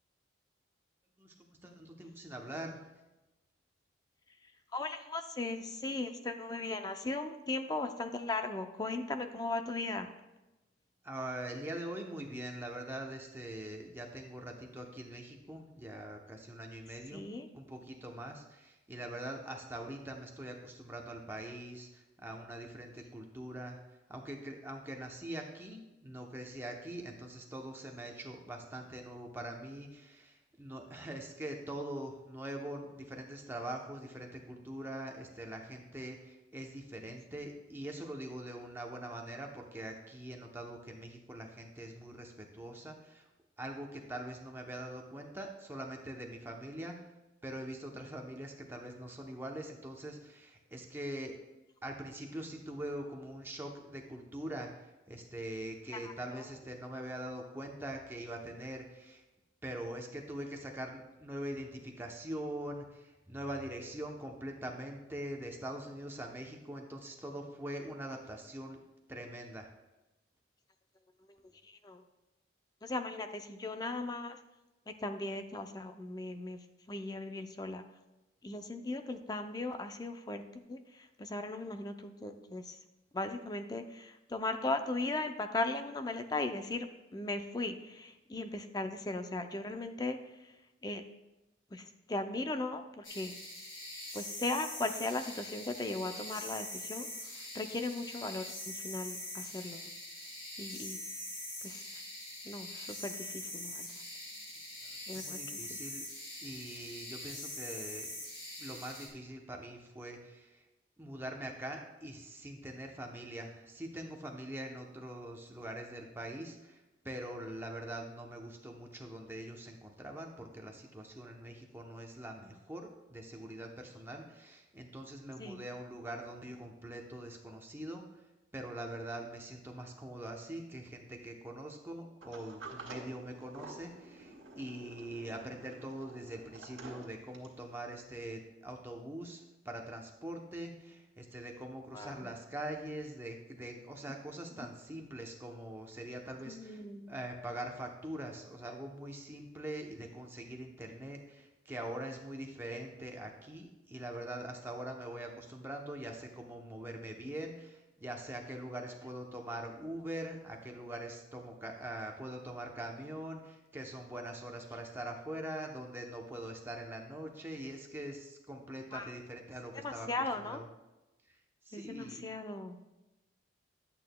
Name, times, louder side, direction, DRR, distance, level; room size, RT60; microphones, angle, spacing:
voice 1, 1.6-2.9 11.0-17.2 17.5-23.8 24.1-43.3 43.6-47.1 47.4-51.4 51.8-59.2 59.6-68.8 69.1-69.7 105.1-106.0 106.4-108.1 108.6-110.6 111.0-128.2 128.5-146.8 147.1-170.7 171.3-171.4 171.6-172.2, right 1 dB, 10° right, 1 dB, 0.7 m, -43 dB
voice 2, 4.7-10.1 17.1-17.5 71.7-72.0 72.8-74.4 75.0-76.6 76.9-77.8 78.4-80.4 80.7-82.8 83.1-90.2 90.8-91.0 91.7-93.3 94.1-97.1 97.5-99.9 100.6-101.0 101.6-101.8 102.4-103.9 105.1-105.4 125.4-125.6 141.9-142.3 146.5-147.1 168.9-169.1 169.8-170.6 171.7-172.8, left 2 dB, 20° left, 7 dB, 0.5 m, -37 dB
sound 1, 93.0-109.1, left 1 dB, 50° left, 2.3 m, -43 dB
Sliding door, 132.2-137.6, right 2 dB, 90° right, 2.1 m, -49 dB
11.0 x 8.5 x 2.2 m, 1.0 s
head